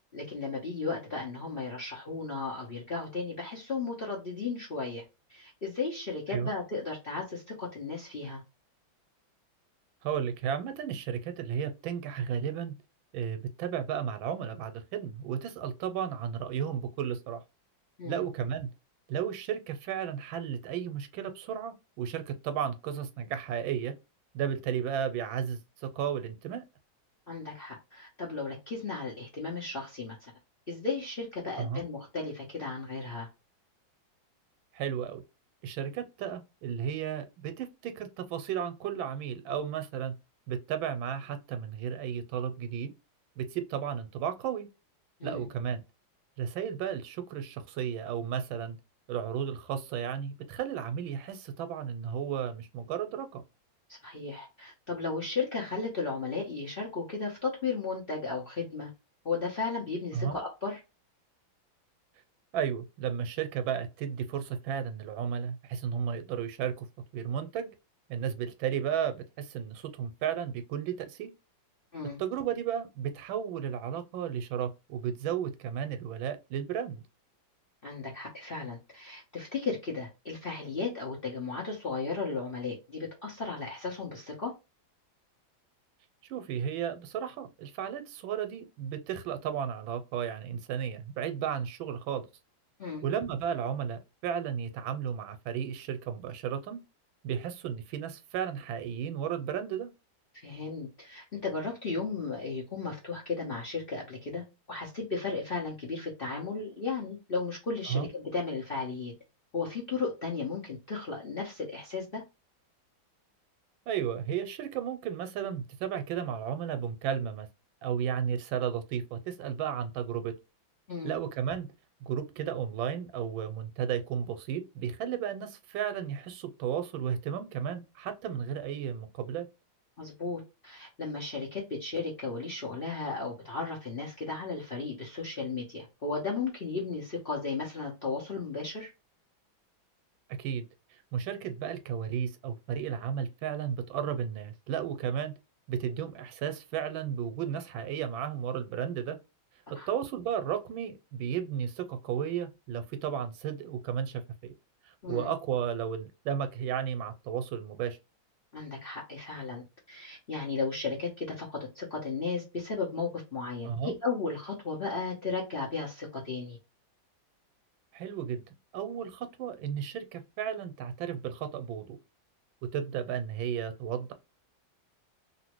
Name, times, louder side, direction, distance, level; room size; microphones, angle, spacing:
voice 1, 0.1-5.0 5.3-8.4 18.0-18.2 27.3-30.3 30.7-33.3 45.2-45.5 53.9-58.9 59.2-60.8 71.9-72.2 77.8-84.5 92.8-93.0 100.4-109.1 109.5-112.2 120.9-121.2 130.0-138.9 149.8-149.9 155.0-155.3 158.5-161.5 161.7-166.6, left 4 dB, 45° left, 0.7 m, -35 dB
voice 2, 10.0-12.7 13.1-17.4 18.0-18.7 19.1-23.9 24.3-26.6 31.6-31.8 34.7-35.2 35.6-40.1 40.5-42.9 43.4-44.7 45.2-45.8 46.4-48.8 49.1-53.4 60.1-60.4 62.5-66.9 67.1-67.7 68.1-71.3 72.2-77.0 86.3-92.3 93.0-96.8 97.2-99.9 107.9-108.1 113.9-117.5 117.8-120.3 121.0-121.7 122.0-129.5 140.4-140.7 141.1-145.3 145.7-149.2 149.7-154.5 154.8-158.0 163.6-163.9 167.9-172.0 172.7-174.1, right 8 dB, 85° right, 1.4 m, -34 dB
3.0 x 2.6 x 3.0 m
omnidirectional pair, 2.1 m